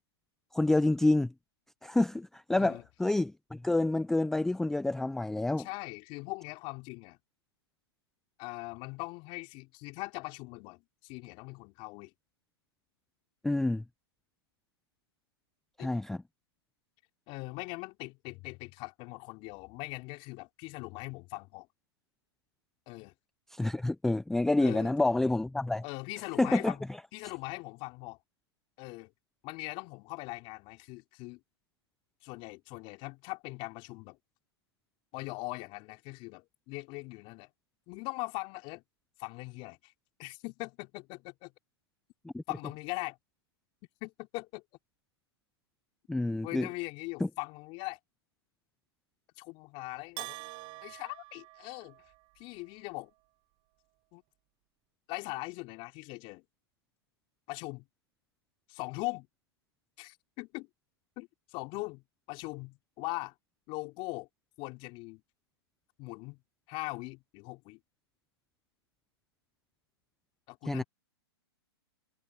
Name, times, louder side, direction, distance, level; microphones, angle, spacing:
voice 1, 0.5-1.3 1.8-5.7 13.4-13.8 15.8-16.2 23.5-25.8 26.4-26.7 42.2-42.4 46.1-46.7 47.2-47.3 70.7-70.8, left 2 dB, 5° left, 0.4 m, -28 dB
voice 2, 5.6-7.2 8.4-12.1 15.8-15.9 17.3-21.7 22.9-23.1 24.6-25.0 25.8-26.8 27.1-28.2 28.8-29.1 29.4-31.4 32.2-34.2 35.1-37.5 37.9-38.8 39.2-39.9 40.2-41.5 42.5-43.2 44.0-44.6 46.4-48.0 49.4-50.5 50.8-52.0 52.4-53.1 54.1-54.2 55.1-56.4 57.5-57.9 58.7-59.3 60.0-60.7 61.2-63.3 63.7-64.3 64.6-65.2 66.0-66.4 66.7-67.8 70.5-70.8, left 24 dB, 40° left, 4.9 m, -41 dB
Bell, 50.2-52.3, right 25 dB, 40° right, 5.4 m, -45 dB
hypercardioid pair, 125°, 14 cm